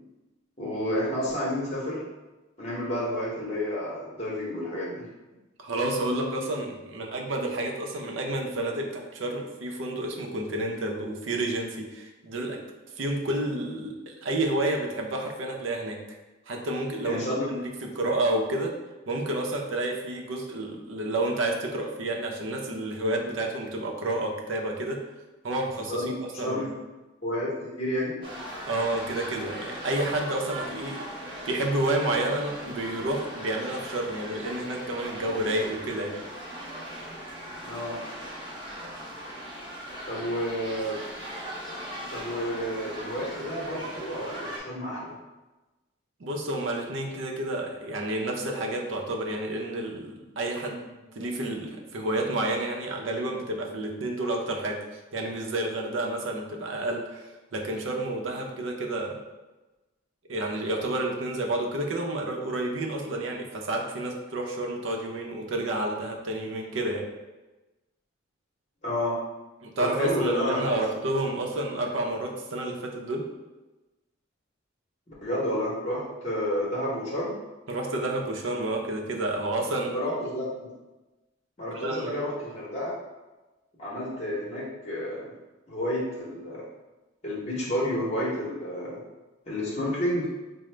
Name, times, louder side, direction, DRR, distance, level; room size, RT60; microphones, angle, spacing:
voice 1, 0.6-2.0 2.6-5.1 17.0-17.5 25.9-26.2 26.4-26.7 27.2-28.1 37.6-38.0 40.0-41.0 42.0-45.1 68.8-69.2 69.7-70.8 75.2-77.3 79.9-80.7 81.6-82.9 83.8-85.3 85.7-86.6 87.2-89.0 89.5-90.3, equal, 35° left, -5 dB, 0.8 m, -30 dB
voice 2, 5.6-12.6 13.0-16.0 16.5-17.2 17.5-18.7 19.1-25.0 25.4-26.0 26.4-26.6 28.7-31.0 31.5-36.1 46.2-54.8 55.1-59.2 60.3-67.0 69.6-73.2 77.7-79.9 80.2-80.3 81.7-82.2, right 1 dB, 75° right, 1 dB, 0.6 m, -30 dB
sound 1, 28.2-44.6, equal, 25° right, 0.6 m, -39 dB
4.9 x 2.0 x 3.1 m, 1.1 s
head